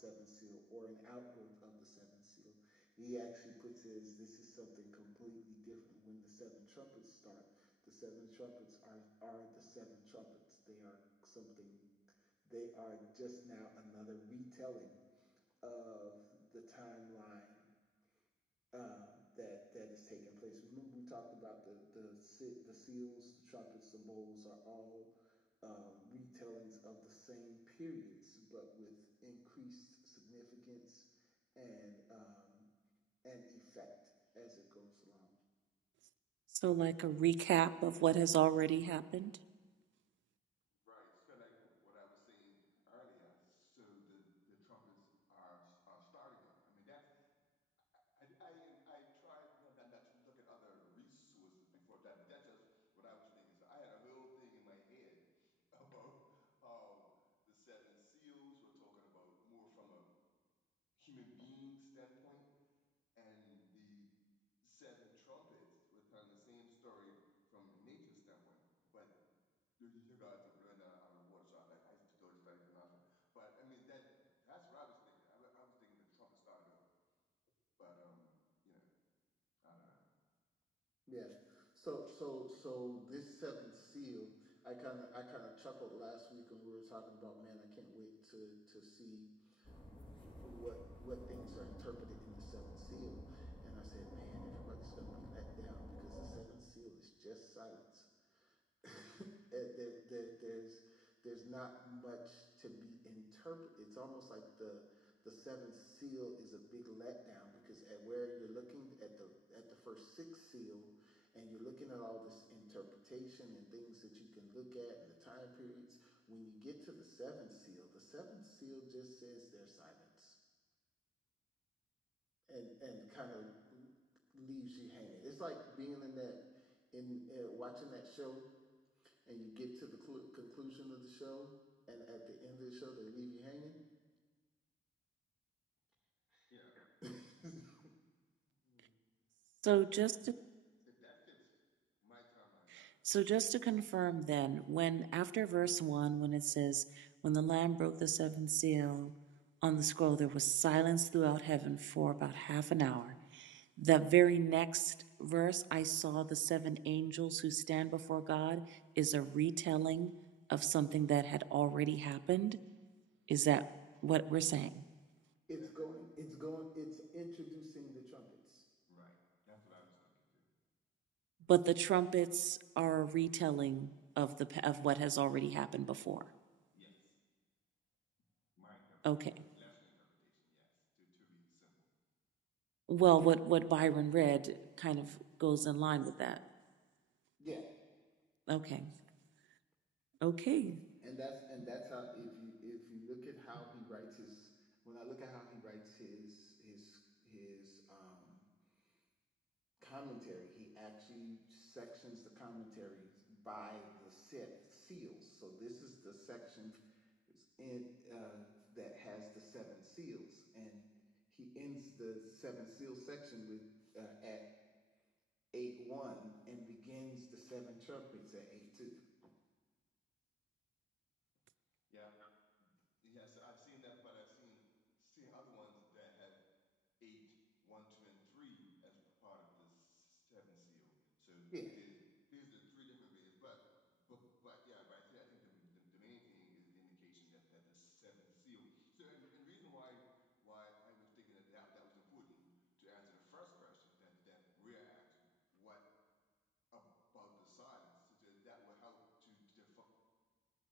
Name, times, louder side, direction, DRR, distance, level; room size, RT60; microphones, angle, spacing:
voice 1, 0.0-11.8 12.1-15.3 15.6-17.7 18.7-32.6 33.2-35.3 81.1-98.6 98.8-120.4 122.5-123.9 124.3-128.5 129.0-131.5 131.9-133.8 136.3-136.5 136.8-137.9 165.5-168.6 187.4-187.7 191.0-194.5 194.8-198.5 198.8-199.0 199.8-210.9 211.3-214.4 215.5-219.3 231.5-231.7, equal, ahead, -1 dB, 2.3 m, -53 dB
voice 2, 36.5-39.3 139.6-140.1 142.7-149.1 149.6-160.1 160.5-162.6 163.3-163.6 164.0-164.8 171.4-176.2 179.0-179.4 182.9-186.4 188.5-188.9 190.2-190.8, right 11 dB, 85° right, 16 dB, 0.4 m, -34 dB
voice 3, 40.8-42.6 42.8-47.3 48.2-57.1 57.5-60.0 61.0-62.5 63.2-64.1 64.6-67.2 67.5-68.6 68.9-69.4 69.8-76.8 77.8-78.3 78.6-78.9 79.6-80.0 136.5-136.7 138.5-139.0 139.7-140.0 140.8-141.6 142.0-143.0 165.2-165.7 168.9-169.2 169.4-170.5 176.7-177.2 178.6-179.2 179.5-181.9 221.9-222.1 222.6-222.7 223.0-224.6 225.0-226.4 227.0-227.4 227.6-230.9 231.2-232.0 232.3-233.6 233.9-242.5 242.8-245.8 246.7-246.9 247.1-249.8, left 3 dB, 80° left, -1 dB, 3.5 m, -64 dB
sound 1, 89.6-96.4, equal, 25° left, 2.9 m, -53 dB
19.5 x 8.2 x 7.9 m, 1.4 s
cardioid pair, 60°, 19 cm